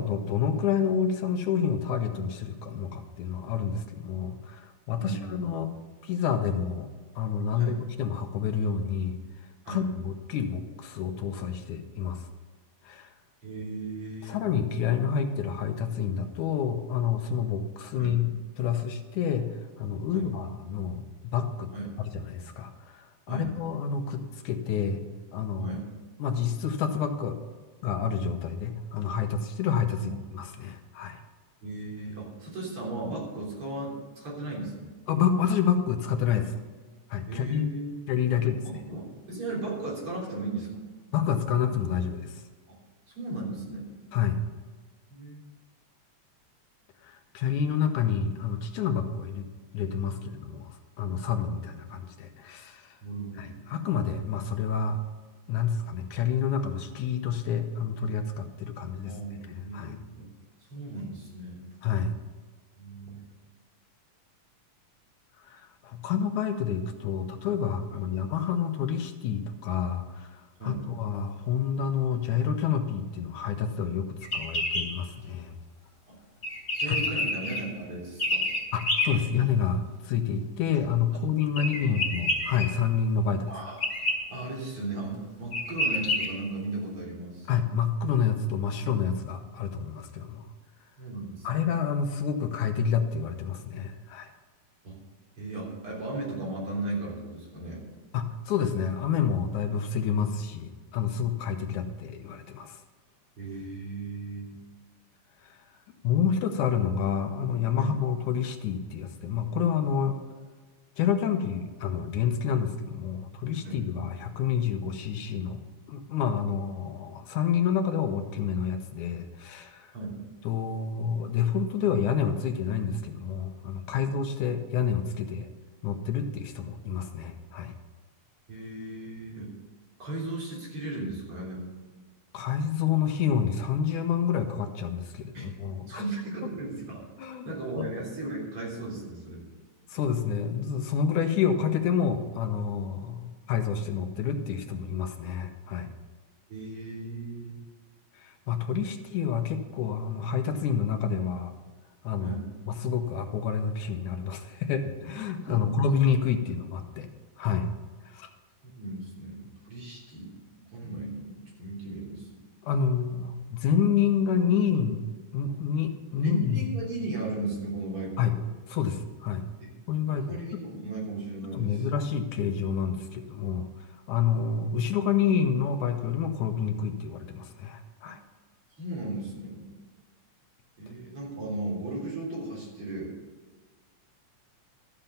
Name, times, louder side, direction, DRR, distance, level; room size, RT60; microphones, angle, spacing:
voice 1, 0.0-5.7 6.0-6.9 7.2-9.2 9.7-12.3 12.8-13.1 14.2-18.3 18.6-19.5 19.8-21.7 22.0-25.8 26.2-27.4 27.8-31.2 35.1-36.6 37.1-37.8 38.1-38.8 41.1-42.4 44.1-44.4 47.0-49.5 49.7-53.0 53.4-55.0 55.5-59.2 59.4-60.0 61.8-62.1 65.4-75.6 76.9-77.0 78.7-83.5 87.5-90.5 91.4-94.3 98.1-102.8 105.4-105.6 106.0-110.2 111.0-115.6 115.9-119.9 120.4-125.5 125.8-127.7 132.3-136.0 137.2-137.9 139.9-145.9 148.2-151.5 152.0-152.4 152.6-157.1 157.4-157.7 158.1-158.3 162.6-165.0 165.3-166.6 168.2-168.3 168.7-169.4 169.9-170.4 171.5-173.7 174.1-178.2, left 7 dB, 80° left, 6 dB, 2.4 m, -28 dB
voice 2, 5.0-5.5 7.5-7.7 9.6-9.8 13.4-14.4 17.9-18.2 20.1-20.3 21.7-21.9 23.3-23.5 25.6-25.8 30.0-30.1 31.6-34.9 37.3-38.0 38.3-38.4 38.6-40.7 42.7-42.8 43.2-43.9 45.1-45.4 53.0-53.5 59.0-60.3 60.7-61.7 62.7-63.2 70.6-70.8 76.1-76.2 76.8-78.5 81.7-82.0 83.5-83.8 84.3-87.5 91.0-91.7 94.8-95.0 95.4-97.8 103.4-104.5 107.8-107.9 113.6-113.8 119.9-120.3 123.9-124.0 128.5-129.5 130.0-131.7 135.3-135.5 135.9-139.4 146.5-147.6 152.2-152.5 155.5-155.8 158.8-160.4 160.7-162.3 166.2-168.3 169.6-169.7 170.1-171.9 174.3-174.6 178.0-178.1 178.8-179.7 180.8-183.2, right 2 dB, 45° right, -5 dB, 4.3 m, -36 dB
sound 1, 74.2-74.8 76.4-77.6 78.2-79.1 81.6-82.7 83.8-84.2 85.1-85.2 85.5-86.3, left 2 dB, 25° left, 3.4 m, -27 dB
13.5 x 7.5 x 6.8 m, 1.4 s
omnidirectional pair, 3.5 m